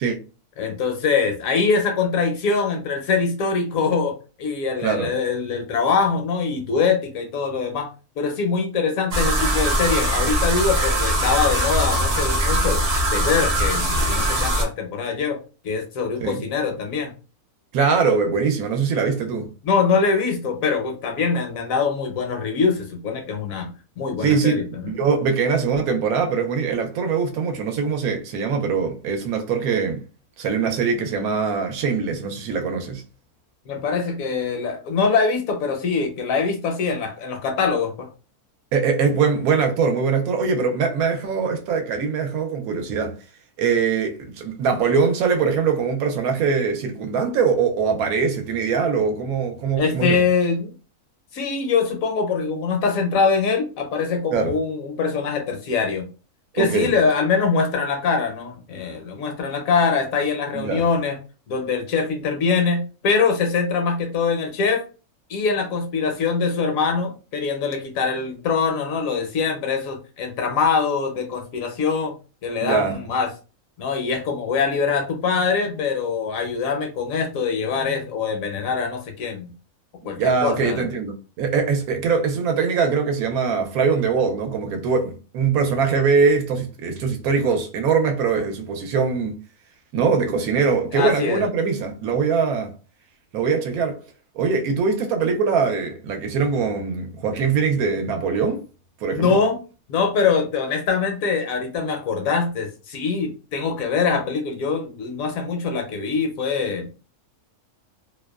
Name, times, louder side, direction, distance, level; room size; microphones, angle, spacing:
voice 1, 0.6-7.9 8.2-12.8 13.1-15.4 15.6-17.1 19.6-24.6 33.7-38.1 49.8-50.7 51.3-56.1 56.5-61.2 61.5-64.8 65.3-72.1 72.4-73.3 73.8-79.5 80.0-80.9 90.9-91.4 99.1-99.6 99.9-106.9, left 5 dB, 70° left, 0.9 m, -23 dB
sound 1, 9.1-14.6, equal, 50° right, 0.5 m, -21 dB
voice 2, 17.7-19.5 24.2-30.0 30.4-33.0 38.7-43.1 43.6-50.2 54.3-54.5 56.6-56.9 60.5-60.9 72.6-73.0 80.0-89.3 89.9-92.7 93.3-94.0 94.3-98.6 99.0-99.4, right 5 dB, 75° right, 1.0 m, -22 dB
2.6 x 2.1 x 2.2 m
omnidirectional pair, 1.6 m